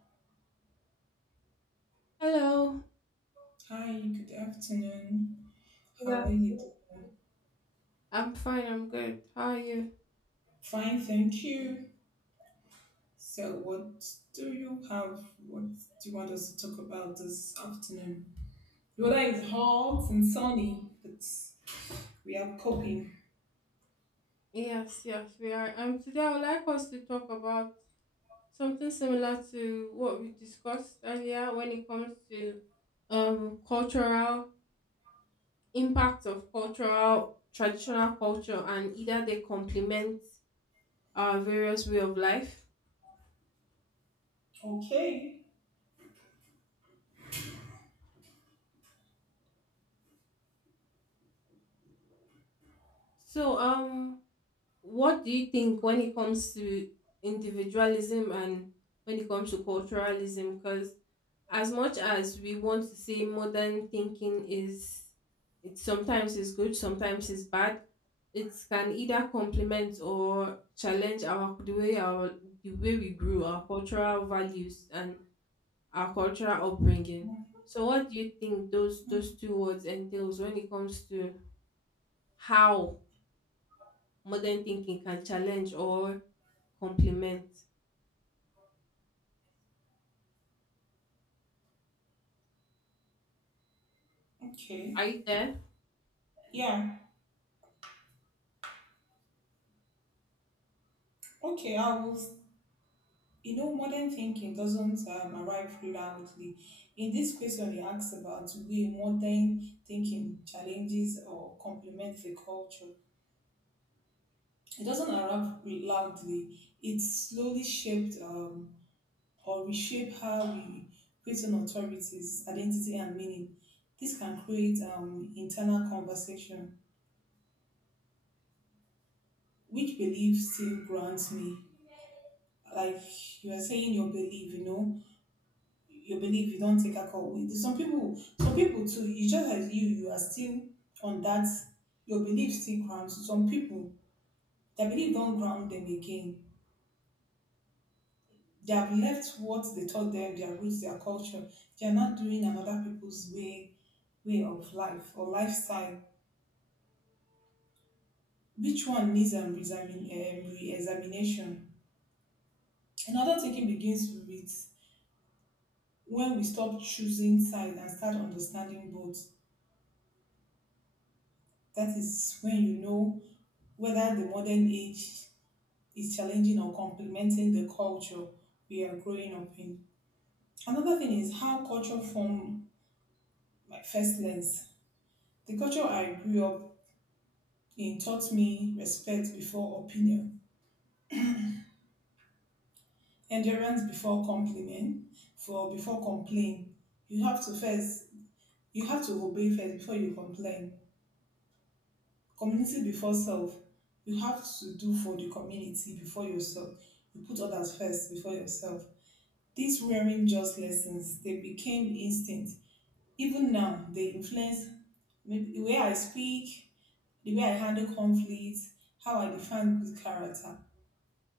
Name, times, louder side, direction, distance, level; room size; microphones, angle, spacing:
voice 1, 2.2-2.8 6.0-6.3 8.1-9.8 24.5-27.7 28.6-32.5 33.1-34.4 35.7-37.2 37.5-40.1 41.1-42.5 53.3-54.1 54.8-56.8 57.2-58.6 59.1-60.9 61.5-65.0 65.8-67.7 68.3-68.4 68.7-70.5 70.8-75.1 75.9-77.3 77.7-81.3 82.4-82.9 84.3-86.2 86.8-87.4 94.9-95.5, left 2 dB, 25° left, 0.6 m, -31 dB
voice 2, 3.4-5.3 6.0-7.1 10.6-11.9 12.7-12.8 13.2-18.5 19.0-23.2 43.0-43.1 44.5-45.4 47.2-47.8 77.2-77.6 79.1-79.3 83.8-83.9 94.4-95.0 96.5-97.0 97.8-98.0 98.6-98.8 101.4-102.4 103.4-112.9 114.7-118.8 119.4-120.9 121.2-123.5 124.0-126.7 129.7-132.2 132.6-135.0 135.9-140.7 141.0-141.6 142.1-143.9 144.8-146.5 148.6-153.7 154.2-156.0 158.6-161.7 163.0-164.6 166.1-169.3 171.8-173.3 173.8-175.2 176.0-178.4 178.7-179.7 180.6-182.6 183.7-184.6 185.5-186.7 187.8-190.3 191.1-191.6 193.3-196.7 197.1-198.0 198.7-200.7 202.4-203.6 204.1-206.9 207.1-208.9 209.6-212.5 213.2-214.8 215.2-216.6 217.2-218.6 219.0-220.6, equal, 30° right, 1.3 m, -33 dB
4.5 x 2.5 x 2.3 m
head